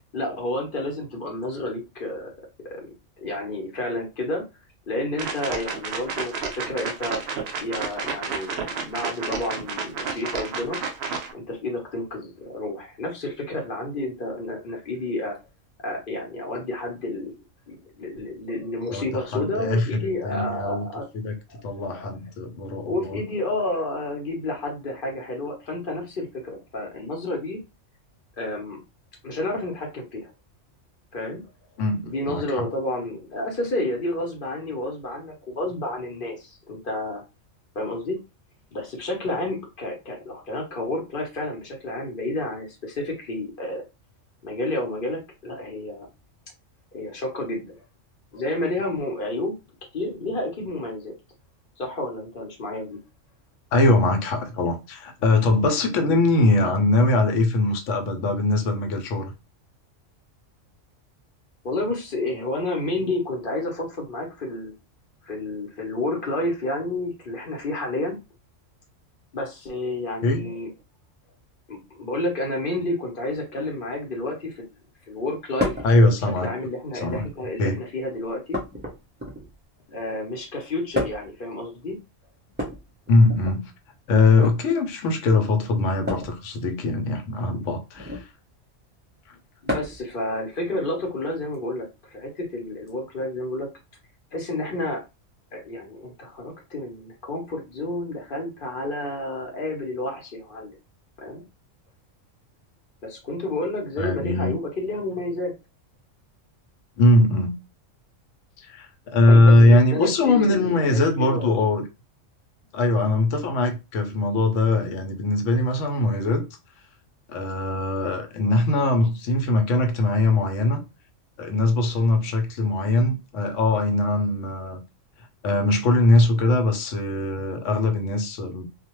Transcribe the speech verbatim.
لأ، هو أنت لازم تبقى النظرة ليك آآ يعني فعلًا كده، لإن أنت يعني برضه الفكرة أنت فيها يعني بعد طبعًا مشيئة ربنا، أنت في إيدك تنقذ روح. نفس الفكرة اللي عندي أنت أنا أنا في إيدي أ أ يعني أودّي حد ل ل ل لمصيبة تواجه حد سودا، وفي آخر إيدي الدنيا وأنت آآ في إيدك تطلّع حد برا وفي أمور. إيدي آه أجيب لحد حاجة حلوة، فأنت نفس الفكرة، فالنظرة دي آمم مش هنعرف نتحكم فيها، فاهم؟ إمم، دي معاك نظرة حق. طبعًا أساسية، دي غصب عني وغصب عنك وغصب عن الناس، أنت فاهم قصدي؟ بس بشكل عام ك ك لو هاكلمك كwork life فعلًا بشكل عام بعيدًا عن specifically آآ مجالي أو مجالك، لأ هي هي شاقة جدًا، زي ما ليها م عيوب كتير، ليها أكيد مميزات، صح والّا أنت مش معايا في دي؟ أيوه معاك حق طبعًا. آآ طب بس كلّمني عن ناوي على إيه في المستقبل بقى بالنسبة لمجال شغلك؟ والله بُص، إيه هو أنا mainly كنت عايز أفضفض معاك في ال في ال في الwork life يعني اللي إحنا فيه حاليًا، بس إيه؟ يعني باقول لك أنا mainly كنت عايز أتكلم معاك دلوقتي في ال في الwork life أيوه بشكل سامعك، عام اللي إحنا اللي سامعك، إحنا اللي إحنا أوكي. فيها دلوقتي، آآ مش كfuture يعني، فاهم قصدي؟ إمم، إمم. آآ أوكي ما فيش مشكلة، فضفض معايا براحتك يا صديقي يعني إحنا قد بعض. بس فالفكرة اللقطة كلّها زي ما باقول لك في حتّة ال الwork life زي ما باقول لك، تحس إن إحنا أ يعني أنت خرجت من comfort zone دخلت على قابل الوحش يا معلم، فاهم؟ بس كنت باقول لك زي ما ليها يعني عيوب أكيد ليها مميزات، إمم، إمم. فأنت آآ يعني بالنسبة بُص، لك هو من إيه المميزات شايف إيه برضه رأيك؟ آه، أيوه أنا متّفق معاك في الموضوع ده، يعني بالنسبة لي مثلًا مميزات آآ إن إحنا محطوطين في مكانة اجتماعية معيّنة، الناس باصّة لنا بشكل معيّن، آه آه، أي نعم آآ مش كل الناس وكده، بس آه، أغلب الناس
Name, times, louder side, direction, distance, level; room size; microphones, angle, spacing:
voice 1, 0.1-2.3 2.7-2.9 3.2-4.4 4.9-7.2 7.6-10.8 11.3-15.4 15.8-17.3 17.7-21.1 22.0-22.1 22.9-27.6 28.4-28.8 29.2-30.3 31.1-31.4 32.1-37.2 37.7-38.2 38.7-43.8 44.4-46.1 46.9-47.8 48.3-49.5 49.9-51.1 51.8-53.0 61.6-64.7 65.3-68.2 69.3-70.7 71.7-74.7 75.1-75.8 76.4-78.6 79.9-82.0 89.6-93.7 94.3-95.0 95.5-100.8 101.2-101.4 103.0-105.5 109.3-111.5, left 2 dB, 45° left, 0.9 m, -30 dB
sound 1, 5.2-11.3, right 5 dB, 65° right, 0.7 m, -31 dB
voice 2, 18.9-20.9 21.1-21.3 21.6-23.2 31.8-32.7 53.7-59.3 70.2-70.5 75.8-76.6 76.9-77.2 77.6-77.8 83.1-83.7 84.1-88.3 104.0-104.5 107.0-107.6 108.6-111.8 112.7-116.4 117.3-120.8 121.4-124.8 125.4-128.7, left 2 dB, 80° left, 1.0 m, -21 dB
sound 2, 75.6-75.9 77.0-77.5 78.5-79.6 80.9-81.4 82.5-83.6 84.3-84.6 86.0-86.4 87.9-88.3 89.7-90.1 91.5-91.6 92.9-93.0, left 1 dB, 15° right, 0.4 m, -30 dB
2.4 x 2.2 x 3.0 m
omnidirectional pair, 1.3 m